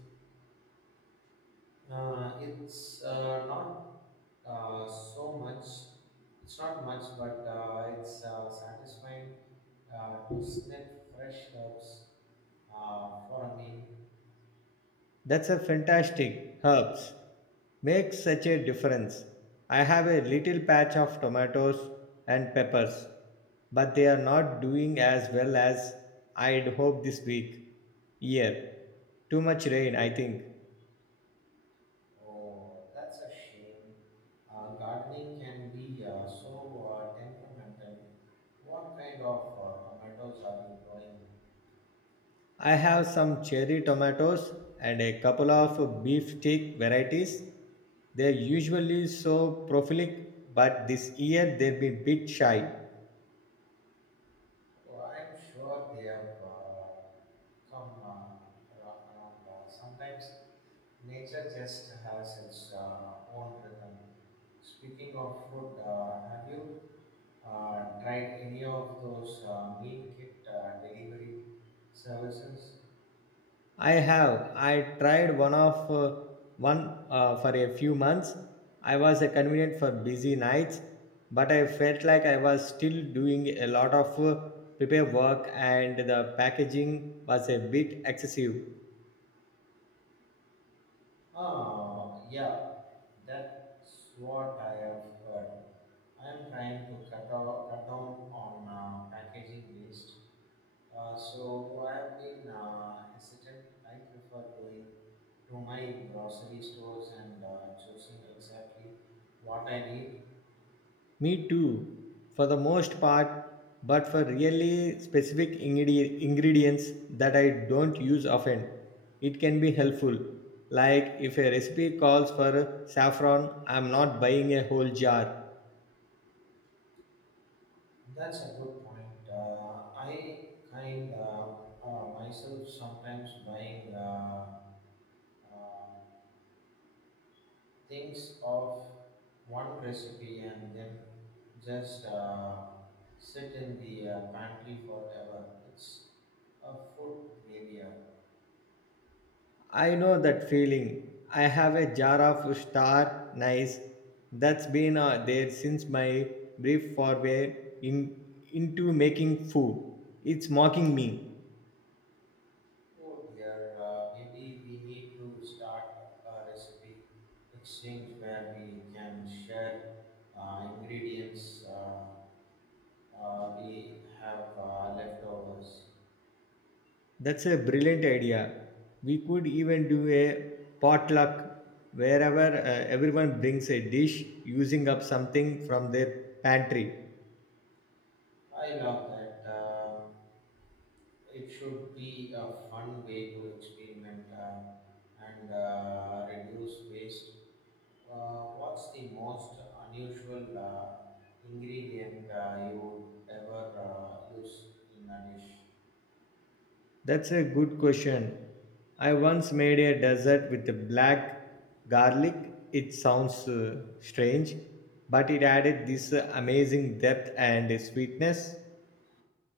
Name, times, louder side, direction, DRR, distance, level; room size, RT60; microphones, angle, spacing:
voice 1, 1.8-3.7 4.4-5.8 6.6-8.7 9.0-9.3 9.9-10.8 11.2-11.9 12.7-13.8 32.2-33.8 34.5-38.0 38.6-41.2 54.9-57.0 57.7-58.3 58.8-60.3 61.0-63.9 65.0-66.7 67.4-70.0 70.4-71.3 72.0-72.7 91.3-92.6 93.3-93.4 94.2-95.0 95.2-95.4 96.2-100.0 100.9-103.0 103.4-103.5 103.8-104.0 104.3-104.8 105.5-108.9 109.4-110.1 128.1-130.4 130.7-131.5 131.8-134.5 135.4-136.0 137.9-138.7 139.5-141.0 141.6-142.6 143.2-145.4 145.8-146.0 146.6-147.1 147.5-147.9 163.0-165.8 166.2-166.9 167.6-169.7 170.3-172.1 173.1-175.8 188.5-189.9 191.3-194.6 195.2-197.2 198.1-199.4 199.7-200.9 201.4-203.0 203.3-204.4 204.9-205.4, equal, 70° right, -1 dB, 4.9 m, -41 dB
voice 2, 15.3-16.4 16.6-17.1 17.8-19.2 19.7-21.8 22.3-23.0 23.7-25.9 26.4-27.5 28.2-28.6 29.3-30.4 42.6-44.5 44.8-47.4 48.1-50.1 50.5-52.7 73.8-76.2 76.6-78.3 78.8-80.8 81.3-84.4 84.8-87.0 87.3-88.6 111.2-111.9 112.4-113.4 113.8-118.7 119.2-120.2 120.7-125.3 149.7-151.0 151.3-153.8 154.3-156.3 156.6-157.5 157.8-158.1 158.5-159.8 160.2-161.2 177.2-178.5 179.0-180.4 180.8-181.4 181.9-186.2 186.4-186.9 207.0-208.3 209.0-211.3 211.9-212.3 212.7-214.5 215.1-218.5, left 2 dB, 45° left, 13 dB, 0.7 m, -26 dB
21.5 x 8.0 x 6.4 m, 1.1 s
head